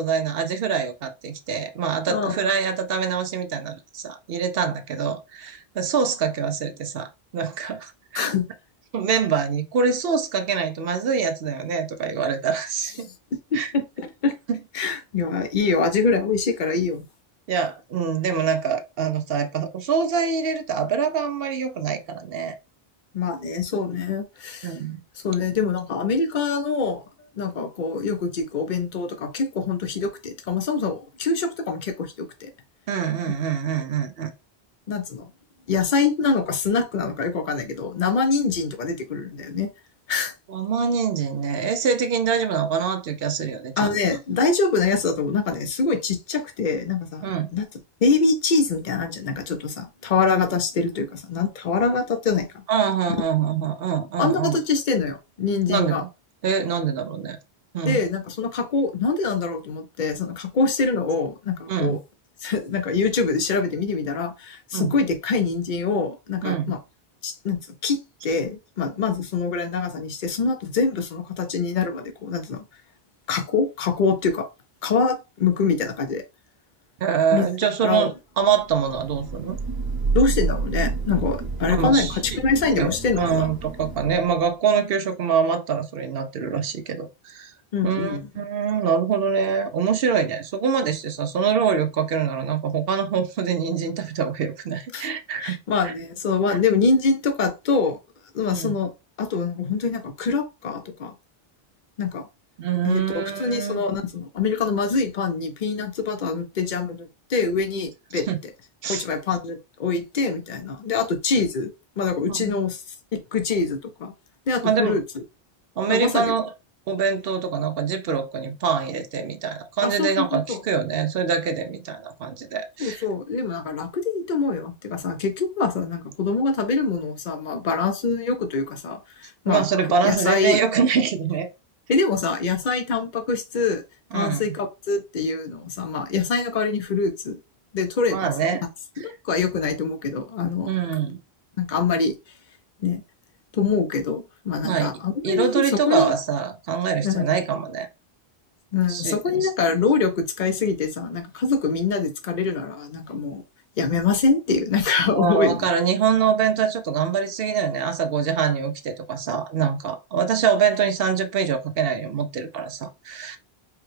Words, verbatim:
素材のアジフライを買ってきて、まあ、あた、フうん。ライ温め直しみたいなのでさ、入れたんだけど、ソースかけ忘れてさ、なんか、メンバーに、これソースかけないとまずいやつだよね、とか言われたらしい。いや、いいよ。味ぐらい美味しいからいいよ。いや、うん、でもなんか、あのさ、やっぱお惣菜入れると油があんまり良くないからね。まあね、そうね。うん。そうね。でもなんかアメリカの、なんかこう、よく聞くお弁当とか結構ほんとひどくて。てか、まあそもそも給食とかも結構ひどくて。うんうんうんうんうんうん。なんつうの、野菜なのかスナックなのかよくわかんないけど、生人参とか出てくるんだよね。生人参ね、衛生的に大丈夫なのかなっていう気がするよね、ちゃんと。あのね、大丈夫なやつだと、なんかね、すごいちっちゃくて、なんかさ、うん。なんと、ベイビーチーズみたいなのあんじゃん。なんかちょっとさ、俵型してるというかさ、なん、俵型ってないか。うん、うん、うん、うん、うん、あんなうん、うん。形してんのよ。人なんで、参が。え、なんでだろうね。うん、で、なんかその加工、なんでなんだろうと思って、その加工してるのを、なんかうん、こう、なんか YouTube で調べて見てみたら、すっごうん、いでっかい人参を、なんか、うん、まあ、ちなんつうの、切って、まあ、まずそのぐらいの長さにして、その後全部その形になるまで、こう、なんつうの、加工加工っていうか、皮剥くみたいな感じで。えー、じゃあその余ったものはどうするの？どうしてんだろうね。なんか、あれまあ、まあかな、家畜し、内サインでもしてんのかな。うん、とかかね。まあ学校の給食も余ったらそれになってるらしいけど。うんうーん、うん。なるほどね。面白いね。そこまでしてさ、その労力かけるならなんか他の方法で人参食べた方がよくない？まあね、そう、まあでも人参とかと、まあうん。その、あとなんか本当になんかクラッカーとか、なんか、うえっと、普通にその、ーん。なんつうの、アメリカのまずいパンにピーナッツバター塗って、ジャム塗って、上にベッて、もう一枚パンで置いて、みたいな。で、あとチーズ。まあだからうちのスティックチーズとか。で、あとまあでも、フルーツ。アメまあ、まリさに、カのお弁当とかなんかジップロックにパン入れてみたいな感あ、じそうでなんか聞そうそうそくよね。それだけでみたいな感じで。う。そうそう。でもなんか楽でいいと思うよ。てかさ、結局はさ、なんか子供が食べるものをさ、まあバランスよくというかさ、まあそれまあ野バランス全然良菜、くないけどね。え、でもさ、野菜、タンパク質、う炭水ん。化物っていうのをさ、まあ、野菜の代わりにフルーツで取れまばあさ、まね。あ、スナックは良くないと思うけど、あうの、ん。なんかあんまり、ね、と思うけど、まあなんまあ、か、いあんまり彩りとかはそこに、さ、考える必要ないかもね。うん、そし、こになんか労力使いすぎてさ、なんか家族みんなで疲れるなら、なんかもう、やめませんっていう、なんかまあ、思うよね。わかる。日本のお弁当はちょっと頑張りすぎだよね。朝ごじはんに起きてとかさ、なんか、私はお弁当にさんじゅっぷん以上かけないように持ってるからさ。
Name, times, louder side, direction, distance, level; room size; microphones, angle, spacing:
voice 1, 0.0-8.3 8.9-13.1 13.5-13.7 14.5-14.6 17.5-22.5 24.6-25.0 32.9-34.3 40.5-44.0 47.2-47.5 52.7-54.6 55.7-56.1 56.4-57.4 57.7-58.0 61.7-62.0 64.7-64.9 66.4-66.7 77.0-79.6 81.7-82.4 82.7-87.5 87.8-95.6 95.8-95.9 96.5-96.6 98.5-98.8 102.6-103.8 108.3-108.4 108.8-109.0 112.3-112.6 114.6-115.0 115.8-116.5 116.9-123.0 129.5-131.5 134.1-134.5 138.1-138.6 140.7-141.2 144.6-144.9 145.2-147.9 148.9-149.5 155.1-163.4, right 7 dB, 70° right, 0.8 m, -24 dB
voice 2, 2.1-2.4 8.1-8.5 13.3-14.3 14.7-17.1 23.1-24.8 25.2-27.0 27.4-32.5 34.9-35.3 35.7-39.7 40.1-40.3 43.8-47.7 48.0-52.6 54.2-56.0 57.8-62.0 62.4-66.8 67.2-72.6 73.3-74.5 74.8-76.2 77.3-77.5 77.8-78.1 80.1-83.5 87.7-88.3 94.9-95.1 95.4-98.0 98.3-98.9 99.2-101.1 102.0-102.3 102.8-103.0 103.4-108.3 108.9-112.8 113.1-114.1 114.5-115.0 115.9-116.2 119.8-120.6 122.8-129.6 130.0-130.6 131.9-133.8 134.1-137.4 137.7-138.3 139.0-140.7 141.6-142.2 142.8-143.0 143.5-146.1 147.0-147.3 148.7-153.4 153.8-155.7, left 4 dB, 55° left, 0.8 m, -24 dB
Thunder / Rain, 78.7-84.4, right 4 dB, 25° right, 0.8 m, -29 dB
4.7 x 2.3 x 3.1 m
omnidirectional pair, 1.1 m